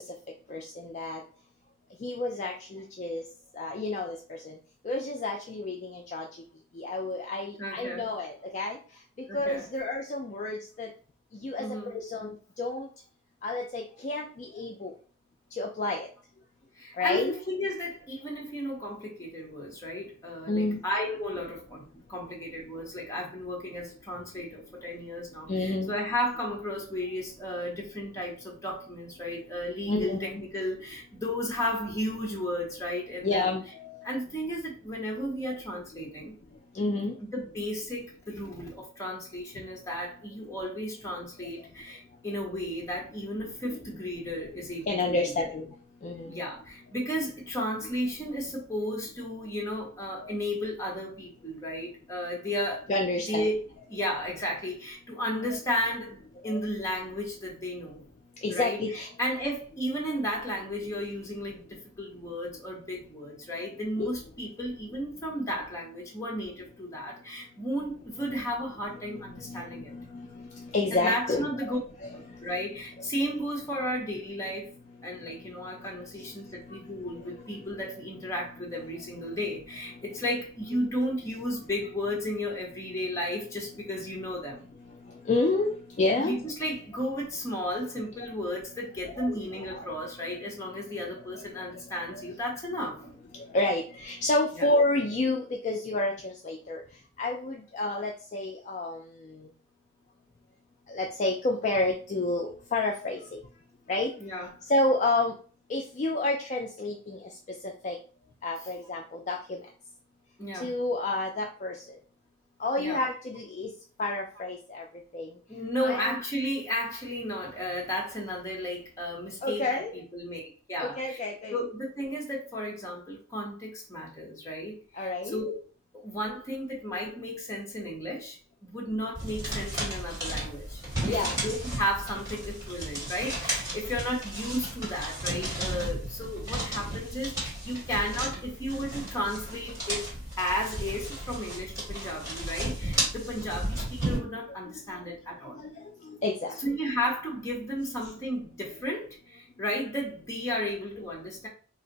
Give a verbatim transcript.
specific person that he was actually just uh, you know this person. He was just actually reading a chat G P T. I would I I Okay. know it, okay? Okay. Because there are some words that you as a Mm-hmm. person don't uh, let's say can't be able to apply it, And the right? thing is that even if you know complicated words, right? Uh, like Mm, I know a lot of com- complicated words. Like I've been working as a translator for ten years now. So I mm, have come across various uh, different types of documents, right? Uh, legal, mm, technical, those have huge words, right? And then, yeah. and the thing is that whenever we are translating, Mm-hmm. the basic rule of translation is that you always translate in a way that even a fifth grader is able Can to read it. understand. Mm-hmm. Yeah, because translation is supposed to, you know, uh, enable other people, right? Uh, they are, To understand. they, yeah, exactly, to understand in the language that they know, right? Exactly. And if even in that language you're using like difficult words or big words, right? Then most people, even from that language who are native to that, won't would have a hard time understanding it, and that's Exactly. not the goal, right? Same goes for our daily life and like you know our conversations that we hold with people that we interact with every single day. It's like you don't use big words in your everyday life just because you know them. Mm-hmm. Yeah. You just like go with small simple words that get the meaning across, right? As long as the other person understands you, that's enough. Right. So Yeah. for you, because you are a translator, I would uh, let's say um let's say compare it to paraphrasing, right? Yeah. So um if you are translating a specific, uh, for example, documents Yeah. to uh, that person, all you Yeah. have to do is paraphrase everything. No, And actually, actually not. Uh, that's another like uh, mistake that okay, people make. Yeah. okay, okay, okay. So the thing is that, for example, context matters, right? All right. So one thing that might make sense in English would not make sense in another language if you Yeah. don't have something equivalent, right? If you're not used to that, right? Uh, so what happens is you cannot, if you were to translate it as is from English to Punjabi, right? The Punjabi speaker would not understand it at all. So Exactly. you have to give them something different, right? That they are able to understand.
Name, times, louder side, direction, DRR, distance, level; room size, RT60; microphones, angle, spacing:
voice 1, 0.5-1.2 2.0-3.2 3.6-4.6 4.8-6.3 6.8-8.8 9.3-10.9 11.4-11.7 11.9-12.9 13.4-14.9 15.6-16.0 17.0-17.3 20.5-20.8 25.5-25.9 29.9-30.4 33.2-34.1 36.7-37.2 43.7-43.8 44.9-45.7 46.0-46.4 50.2-50.3 52.9-53.5 56.4-56.6 58.4-59.1 64.0-64.1 69.0-71.8 72.0-72.4 76.2-77.4 85.2-86.4 89.2-89.9 91.3-91.4 92.1-92.3 93.3-96.8 97.2-99.0 99.3-99.5 100.9-103.2 103.9-104.1 104.7-105.3 105.7-107.2 107.6-108.0 108.4-109.6 110.6-111.8 112.6-113.7 114.0-114.9 115.1-115.3 115.8-116.1 119.4-120.0 120.8-121.5 125.0-125.4 131.0-131.3 144.9-145.0 145.6-145.7 146.1-146.7, left 2 dB, 35° left, 0 dB, 0.3 m, -30 dB
voice 2, 7.6-8.1 9.3-9.7 11.6-11.9 16.8-33.5 34.0-36.3 37.2-45.5 46.2-52.9 53.2-53.6 53.9-58.0 58.5-69.9 70.9-71.8 72.1-74.7 75.0-84.6 86.1-93.1 94.5-94.7 104.2-104.6 108.6-108.7 110.4-110.7 112.8-113.0 114.4-114.5 115.5-121.2 121.5-125.5 125.9-130.8 131.1-140.1 140.4-145.6 146.5-151.5, equal, 15° left, -2 dB, 0.8 m, -34 dB
sound 1, 129.1-144.2, right 1 dB, 15° right, 1.3 m, -34 dB
2.6 x 2.1 x 3.8 m, 0.40 s
head